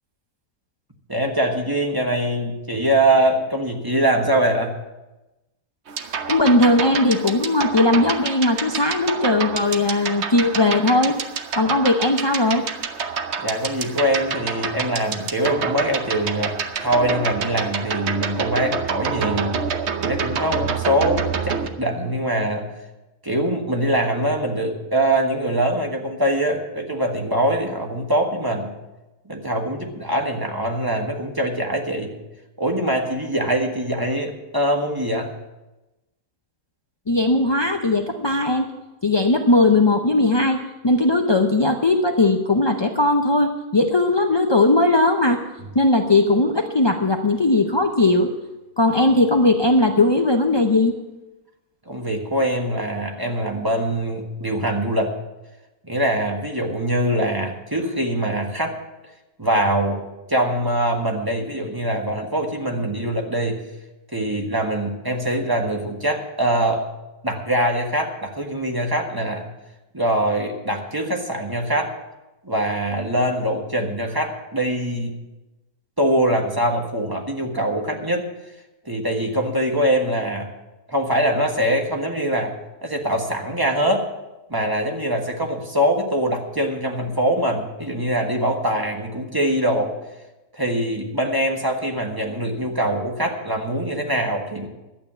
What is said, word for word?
Dạ, em chào chị Duyên, dạo này chị ờ, công việc chị đi làm sao vậy ạ? Cũng bình thường em thì cũng ờ, chỉ làm giáo viên mà cứ sáng đến trường rồi à, chiều về thôi. Còn công việc em sao rồi? Dạ, công việc của em thì em làm kiểu cũng mới ra trường ờ, thôi, nhưng mà đi làm thì mình cũng phải học hỏi nhiều. Nó cũng có một số chất nhất định, nhưng mà kiểu mình đi làm á, mình được ờ, những người lớn ở trong công ty á, nói chung là tiền bối thì họ cũng tốt với mình, nên họ cũng giúp đỡ này nọ, nên là nó cũng trôi chảy chị. Ủa nhưng mà chị đi dạy thì chị dạy ờ, môn gì ạ? Chị dạy môn hóa, chị dạy cấp ba em. Chị dạy lớp mười, mười một với mười hai. Nên cái đối tượng chị giao tiếp á thì cũng là trẻ con thôi. Dễ thương lắm, lứa tuổi mới lớn mà. Nên là chị cũng ít khi nào gặp những cái gì khó chịu. Còn em thì công việc em là chủ yếu về vấn đề gì? Công việc của em là em làm bên điều hành du lịch, nghĩa là ví dụ như là trước khi mà khách vào trong ờ, mình đi, ví dụ như là vào thành phố Hồ Chí Minh mình đi du lịch đi, thì là mình em sẽ là người phụ trách ờ, đặt ga cho khách, đặt hướng dẫn viên cho khách nè, rồi đặt trước khách sạn cho khách, và lên lộ trình cho khách đi tour làm sao mà phù hợp với nhu cầu của khách nhất. Thì tại vì công ty của em là không phải là nó sẽ không giống như là nó sẽ tạo sẵn ra hết, mà là giống như là sẽ có một số cái tour đặc trưng trong thành phố mình, ví dụ như là đi bảo tàng, đi Củ Chi đồ, thì bên em sau khi mà nhận được nhu cầu của khách là muốn như thế nào thì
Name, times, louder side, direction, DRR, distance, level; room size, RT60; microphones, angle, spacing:
voice 1, 1.1-4.7 13.4-19.6 20.0-22.7 23.2-28.7 29.2-32.1 32.6-35.3 51.9-55.1 55.8-58.8 59.4-60.0 60.3-63.6 64.1-66.9 67.2-69.5 69.9-71.9 72.4-75.1 76.0-78.2 78.8-80.5 80.9-82.6 82.8-84.1 84.5-89.9 90.5-94.7, right 1 dB, 15° right, 2 dB, 1.3 m, -23 dB
sound 1, 5.9-21.7, right 6 dB, 50° right, 1.0 m, -27 dB
voice 2, 6.3-11.2 11.5-12.6 37.1-38.7 39.0-45.4 45.7-48.3 48.8-50.9, left 2 dB, 45° left, 4 dB, 0.3 m, -18 dB
12.0 x 8.6 x 7.3 m, 1.0 s
omnidirectional pair, 1.7 m